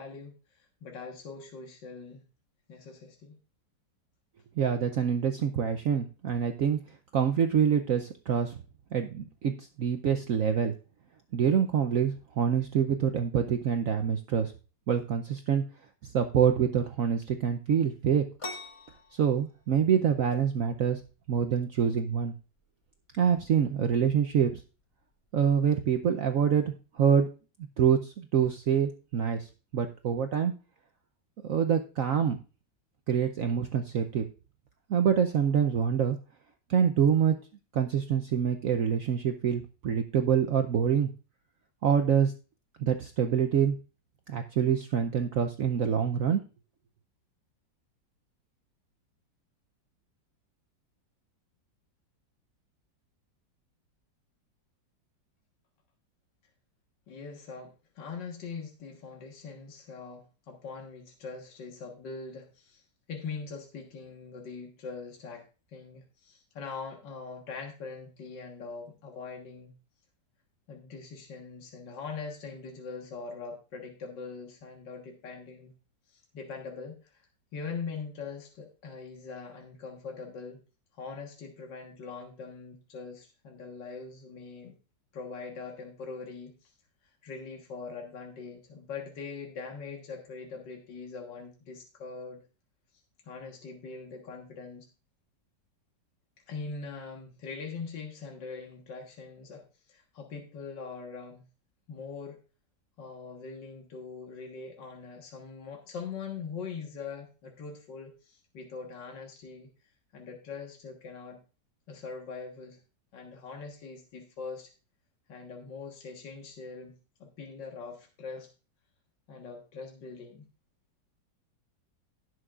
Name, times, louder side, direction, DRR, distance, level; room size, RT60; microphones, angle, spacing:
voice 1, 0.0-2.2 2.7-3.4 57.1-62.8 63.1-65.5 65.7-69.7 70.7-75.7 76.1-77.2 77.5-80.6 80.9-84.7 85.1-86.7 87.2-92.4 93.3-94.9 96.5-101.4 101.9-102.4 103.0-109.7 110.1-111.4 111.9-112.8 113.1-114.7 115.3-116.9 117.2-118.5 119.3-120.5, left 4 dB, 75° left, 1 dB, 2.1 m, -42 dB
voice 2, 4.6-6.8 7.1-8.6 8.9-10.7 11.3-14.5 14.9-15.6 16.0-18.2 19.1-21.0 21.3-22.3 23.1-24.6 25.3-27.3 27.8-30.5 31.4-32.4 33.1-34.2 34.9-36.2 36.7-37.4 37.7-41.1 41.8-42.3 42.8-43.8 44.3-46.4, right 8 dB, 65° right, 7 dB, 0.9 m, -26 dB
sound 1, 18.4-25.8, left 2 dB, 30° left, 0.6 m, -48 dB
17.5 x 6.2 x 2.4 m, 0.34 s
omnidirectional pair, 2.0 m